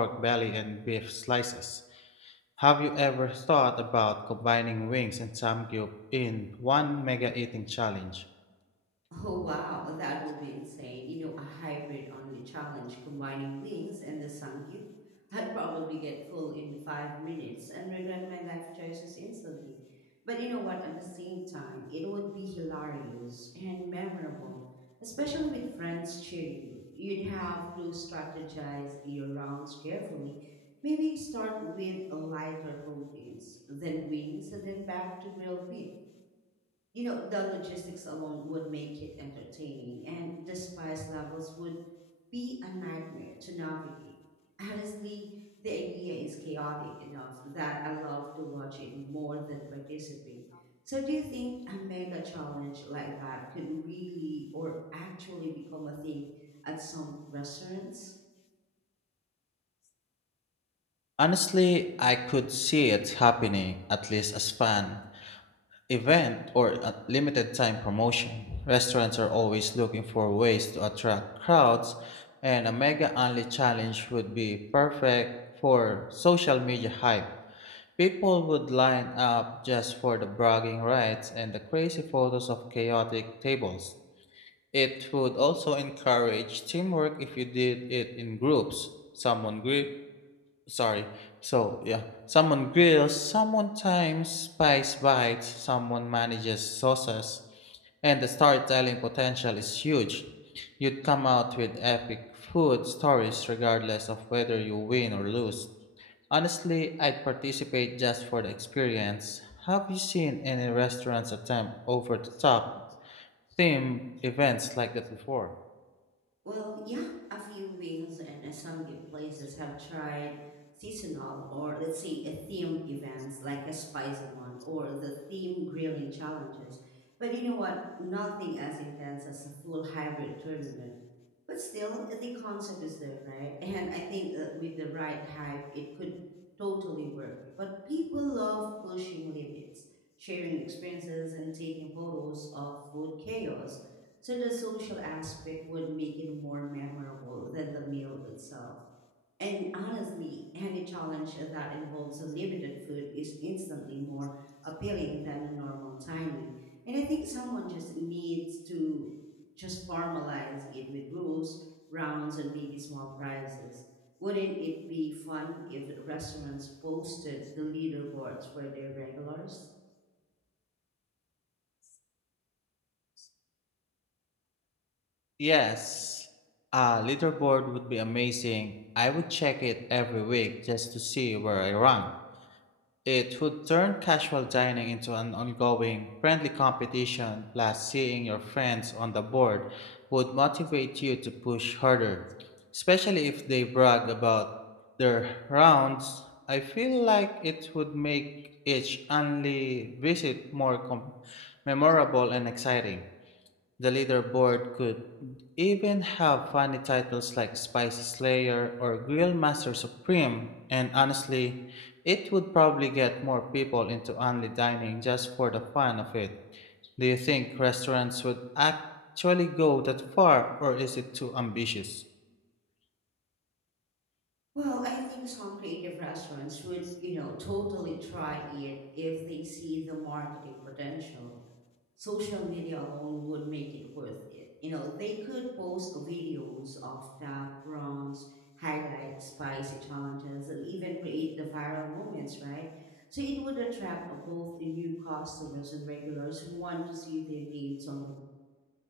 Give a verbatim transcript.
pork belly and beef slices. Have you ever thought about combining wings and samgyup in one mega eating challenge? Oh wow, that will be insane. You know, a hybrid only challenge combining wings and the sangyup. I'd probably get full in five minutes and regret my life choices instantly. But you know what? At the same time, it would be hilarious and memorable, especially with friends cheering you. You'd have to strategize your rounds carefully. Maybe start with lighter proteins, then wings, and then back to grilled meat. You know, the logistics alone would make it entertaining, and the spice levels would be a nightmare to navigate. Honestly, the idea is chaotic enough that I love to watch it more than participate. So, do you think a mega challenge like that could really or actually become a thing at some restaurants? Honestly, I could see it happening at least as fun event or a limited time promotion. Restaurants are always looking for ways to attract crowds, and a mega only challenge would be perfect for social media hype. People would line up just for the bragging rights and the crazy photos of chaotic tables. It would also encourage teamwork if you did it in groups. Someone grill, sorry. So yeah, someone grills, someone times spice bites, someone manages sauces, and the storytelling potential is huge. You'd come out with epic food stories regardless of whether you win or lose. Honestly, I'd participate just for the experience. Have you seen any restaurants attempt over the top theme events like that before? Well, yeah, a few wings and Asangi places have tried seasonal or let's say a themed events like a Spice-a-thon or the theme grilling challenges. But you know what? Nothing as intense as a full hybrid tournament. But still, the concept is there, right? And I think that with the right hype, it could totally work. But people love pushing limits, sharing experiences, and taking photos of food chaos. So the social aspect would make it more memorable than the meal itself. And honestly, any challenge that involves a limited food is instantly more appealing than a normal dining. And I think someone just needs to just formalize it with rules, rounds, and maybe small prizes. Wouldn't it be fun if restaurants posted the leaderboards for their regulars? Yes, a leaderboard would be amazing. I would check it every week just to see where I rank. It would turn casual dining into an ongoing, friendly competition, plus, seeing your friends on the board would motivate you to push harder, especially if they brag about their rounds. I feel like it would make each only visit more com- memorable and exciting. The leaderboard could even have funny titles like Spicy Slayer or Grill Master Supreme, and honestly, it would probably get more people into only dining just for the fun of it. Do you think restaurants would actually go that far, or is it too ambitious? Well, I think some creative restaurants would, you know, totally try it if they see the marketing potential. Social media alone would make it worth it. You know, they could post videos of tap runs, highlight spicy challenges, and even create the viral moments, right? So it would attract uh, both new customers and regulars who want to see their names on the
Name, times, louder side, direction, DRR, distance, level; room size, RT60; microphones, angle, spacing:
voice 1, 0.0-1.8 2.2-2.3 2.6-8.2 61.2-65.4 65.9-75.3 75.6-77.2 77.5-83.9 84.7-88.9 89.1-89.9 90.7-97.7 98.0-100.2 100.5-102.0 102.4-105.7 106.0-112.6 113.1-113.3 113.6-115.0 115.3-115.5 175.4-176.3 176.7-182.1 183.1-192.2 192.7-194.4 195.0-196.2 196.5-198.2 198.7-203.0 203.8-205.0 205.2-216.7 217.0-218.7 219.2-222.0, left 4 dB, 25° left, 11 dB, 0.4 m, -27 dB
voice 2, 9.1-14.8 15.3-19.8 20.2-24.6 25.0-30.5 30.8-35.9 36.9-41.8 42.3-44.1 44.6-45.2 45.6-50.4 50.9-56.3 56.6-58.1 116.4-120.4 120.8-126.8 127.2-130.9 131.5-136.2 136.6-139.6 140.2-143.8 144.2-148.7 149.4-154.3 154.6-156.5 156.8-159.1 159.6-161.5 161.9-163.8 164.2-169.6 224.5-231.3 232.0-233.6 233.9-238.2 238.6-242.8 243.1-248.2, equal, 50° right, -2 dB, 2.0 m, -38 dB
14.5 x 5.0 x 3.1 m, 1.3 s
head